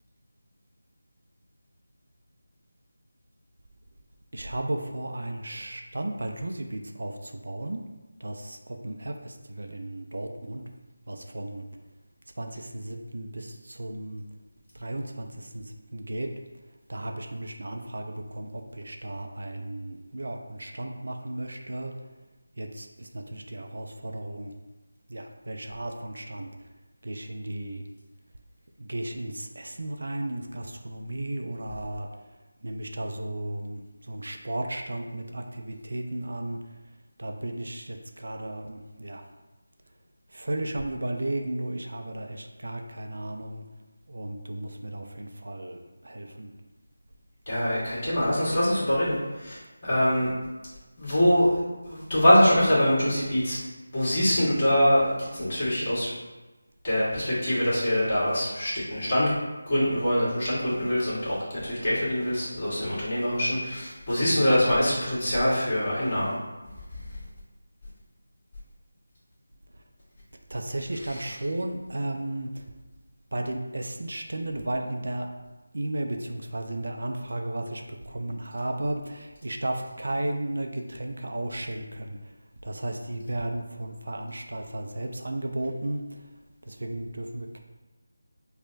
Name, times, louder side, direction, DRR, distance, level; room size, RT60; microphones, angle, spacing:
voice 1, 4.3-7.8 8.2-10.6 11.1-11.6 12.4-14.2 14.7-16.3 16.9-22.0 22.6-24.5 25.1-26.5 27.0-27.9 28.8-32.1 32.6-36.6 37.2-39.2 40.3-43.7 44.1-46.5 70.5-72.7 73.3-75.3 75.7-82.3 82.6-86.3 86.6-87.6, right 1 dB, 70° right, 4 dB, 0.4 m, -34 dB
voice 2, 47.5-50.3 51.0-51.6 51.8-53.6 53.9-56.1 56.8-59.3 59.7-66.3, equal, 35° left, -9 dB, 1.5 m, -24 dB
5.4 x 2.1 x 2.6 m, 1.1 s
figure-of-eight pair, 170°, 0 cm